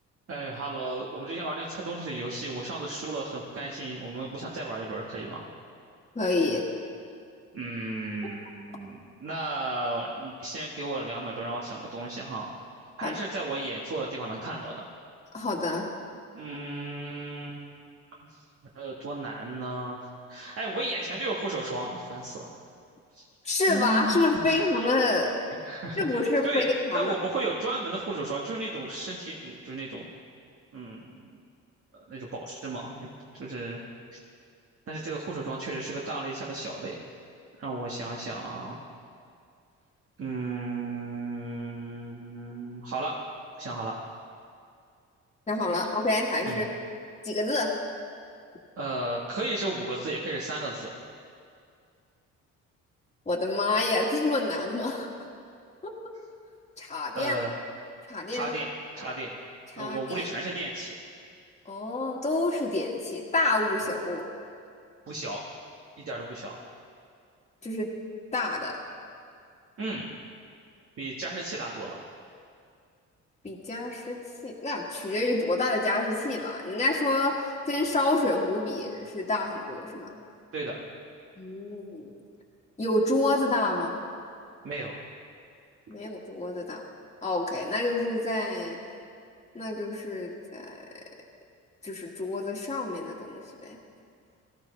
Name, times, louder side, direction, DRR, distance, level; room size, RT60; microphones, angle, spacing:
voice 1, 0.3-5.4 7.5-12.5 13.0-14.8 16.3-17.8 18.2-18.4 18.7-20.0 20.3-22.5 23.1-23.2 23.7-24.2 24.4-24.8 25.2-25.3 25.6-26.7 26.9-30.1 30.7-31.3 32.1-33.1 33.4-33.8 34.9-37.0 37.6-38.8 40.2-43.1 43.6-43.9 46.4-46.6 48.8-50.9 57.1-57.5 58.3-58.7 58.9-59.3 59.8-60.9 65.1-65.4 66.0-66.5 69.8-70.1 71.0-71.9 80.5-80.8 84.6-85.0, right 2 dB, 50° right, -2 dB, 1.6 m, -34 dB
voice 2, 6.2-6.6 13.0-13.1 15.3-15.9 23.4-25.3 26.0-27.1 45.5-46.7 47.2-47.7 53.3-55.1 55.8-55.9 56.8-57.4 58.1-58.5 59.7-60.2 61.7-64.3 67.6-67.9 68.3-68.8 73.4-80.1 81.4-82.1 82.8-84.0 85.9-86.8 87.2-88.8 89.5-90.8 91.8-93.8, left 2 dB, 20° left, -2 dB, 1.7 m, -28 dB
18.0 x 13.0 x 3.3 m, 2.3 s
cardioid pair, 90°, 30 cm